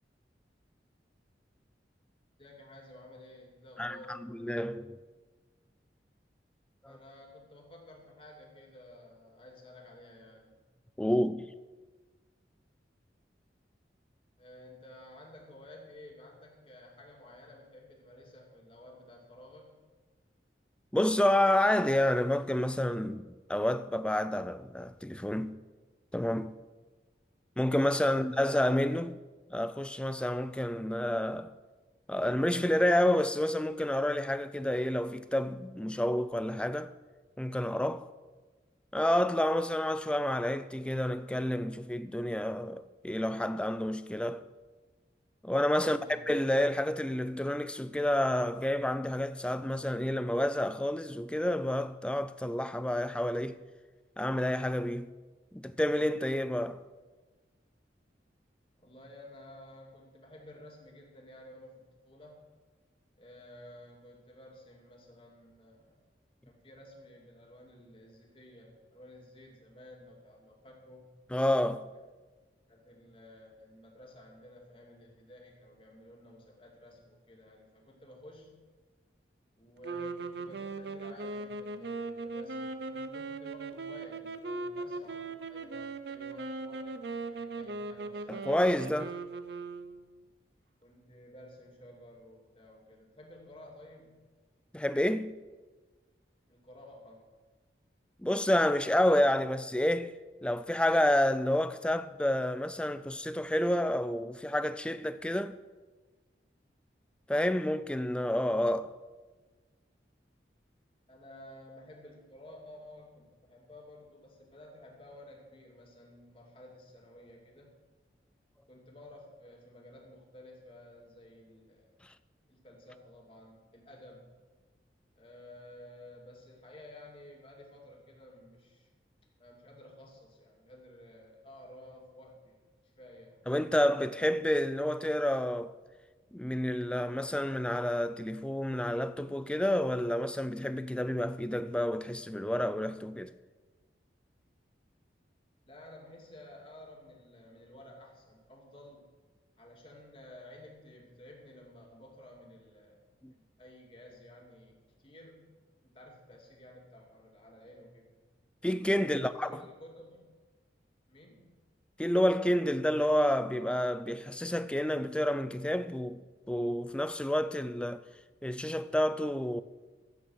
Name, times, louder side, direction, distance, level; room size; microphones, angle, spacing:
voice 1, 2.4-4.2 6.9-10.6 14.4-19.8 28.0-28.3 45.8-46.2 58.8-62.4 63.2-66.1 66.4-71.1 72.7-78.7 79.6-88.6 90.8-94.3 96.5-97.2 111.1-117.7 118.7-121.9 122.5-124.3 125.2-128.9 129.4-133.5 145.7-149.1 149.6-155.5 155.8-158.1 159.0-160.3 161.1-161.5, left 1 dB, 30° left, 2.3 m, -53 dB
voice 2, 3.8-5.0 6.8-6.9 11.0-11.4 20.9-25.6 26.1-26.5 27.6-29.2 29.5-31.5 32.1-36.9 37.4-38.1 38.9-44.4 45.4-53.6 54.2-55.1 55.5-56.8 71.3-71.9 88.3-89.1 94.7-95.3 98.2-100.1 100.4-105.6 107.3-108.9 133.5-135.7 136.3-143.3 153.2-153.3 158.6-159.5 162.0-166.2 166.5-168.0 168.4-169.6, left 1 dB, 5° left, 0.3 m, -29 dB
sound 1, 79.8-90.2, right 3 dB, 70° right, 0.7 m, -39 dB
14.0 x 9.1 x 6.3 m
head